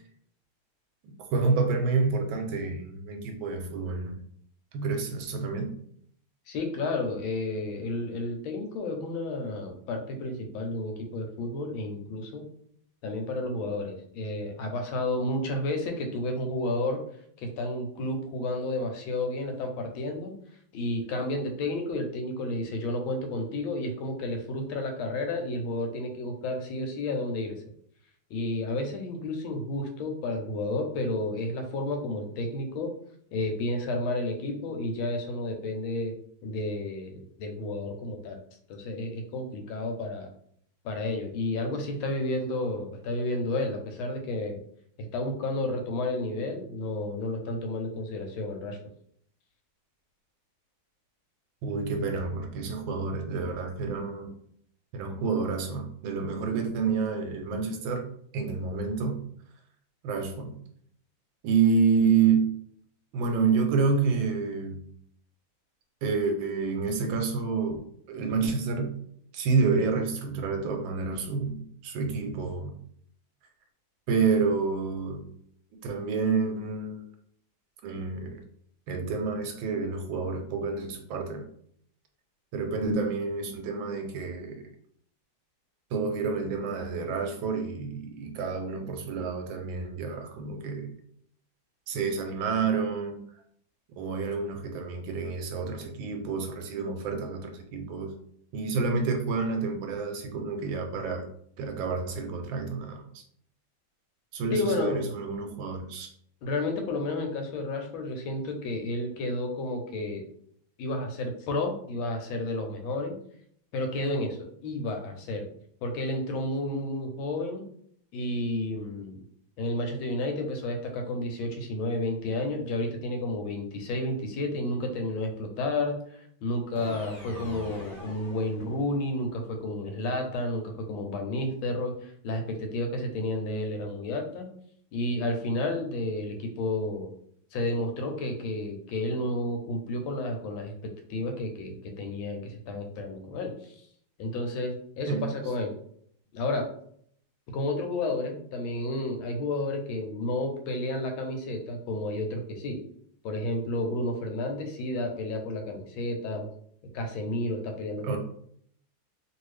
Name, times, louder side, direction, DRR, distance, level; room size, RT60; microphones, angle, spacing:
voice 1, 1.3-4.2 4.7-5.7 51.6-54.3 54.9-58.1 58.3-59.2 60.0-60.6 61.4-62.5 63.1-64.8 66.0-69.0 69.3-72.8 74.1-75.2 75.8-77.0 77.8-78.4 78.9-81.4 82.5-84.7 85.9-90.9 91.9-93.1 94.0-98.1 98.5-101.3 101.6-103.2 104.3-106.1 145.0-145.3 158.0-158.2, right 5 dB, 85° right, 4 dB, 1.4 m, -28 dB
voice 2, 6.5-12.5 13.0-17.0 17.4-20.3 20.7-27.5 28.3-32.9 33.3-36.1 36.4-38.4 38.7-40.3 40.8-44.6 45.1-48.8 104.5-105.1 106.4-110.2 110.8-113.1 113.7-115.5 115.8-117.6 118.1-119.2 119.6-134.5 134.9-137.1 137.5-140.7 141.1-143.8 144.2-145.7 146.3-146.6 147.5-152.8 153.2-156.5 156.9-158.2, left 2 dB, 85° left, 4 dB, 1.5 m, -31 dB
sound 1, 126.7-129.1, left 1 dB, 15° right, 0.9 m, -42 dB
3.0 x 2.7 x 3.2 m, 0.65 s
omnidirectional pair, 2.1 m